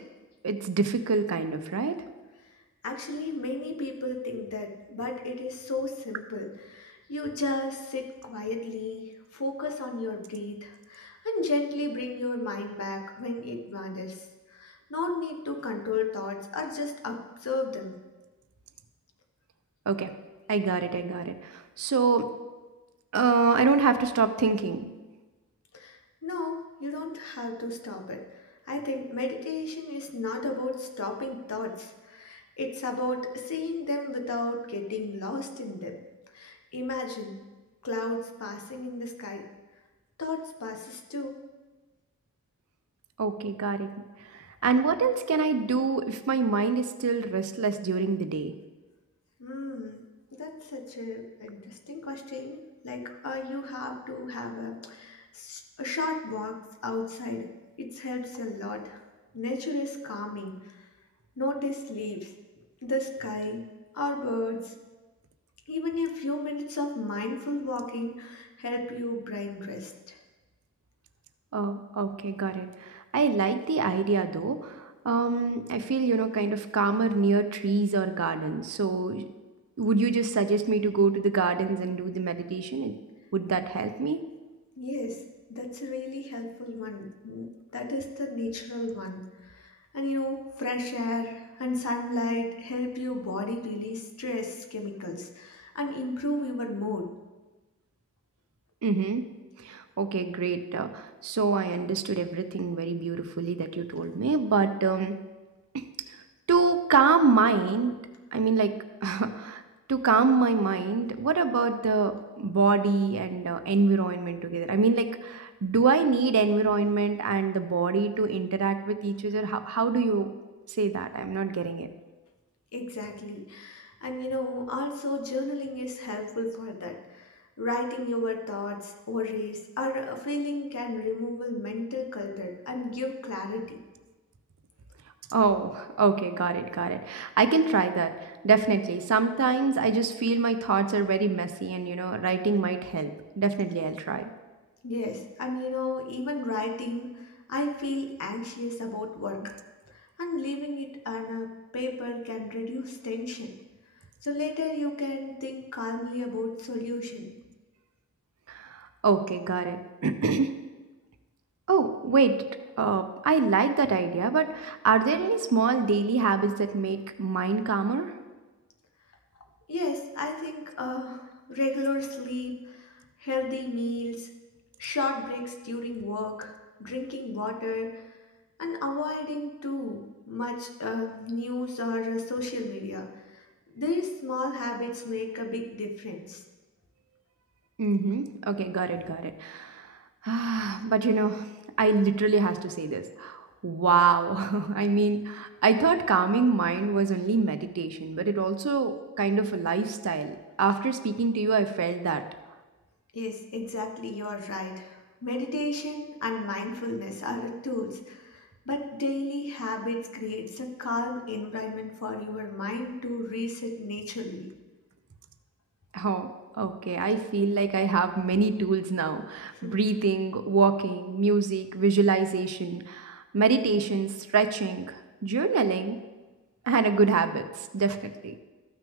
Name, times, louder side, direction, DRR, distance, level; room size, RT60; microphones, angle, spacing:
voice 1, 0.4-2.0 19.9-20.1 20.5-22.3 23.1-24.9 43.2-43.9 44.3-48.5 71.5-79.3 79.8-82.9 83.3-84.2 98.8-99.2 99.6-105.2 105.7-105.9 106.5-107.9 108.3-109.6 109.9-120.3 120.8-121.9 135.3-143.1 143.4-144.3 158.5-160.5 161.7-162.4 162.8-168.1 187.8-189.9 190.2-191.5 191.8-202.2 215.9-216.3 216.6-226.0 226.7-228.3, right 4 dB, 80° right, 10 dB, 0.6 m, -25 dB
voice 2, 2.8-14.2 14.5-17.9 25.7-28.2 28.7-36.0 36.3-37.4 37.8-39.5 40.2-41.4 49.4-50.0 50.4-56.6 56.8-57.5 57.8-59.0 59.3-60.5 61.4-62.3 62.8-63.6 63.9-64.7 65.7-70.2 84.8-85.2 85.5-97.1 122.7-133.8 144.8-149.4 149.9-153.5 154.2-157.3 169.7-172.9 173.2-174.3 174.8-176.5 176.8-178.0 178.6-183.4 183.7-186.4 203.1-214.5 219.5-219.8, left 2 dB, 90° left, 4 dB, 1.0 m, -33 dB
13.5 x 6.1 x 3.6 m, 1.2 s
head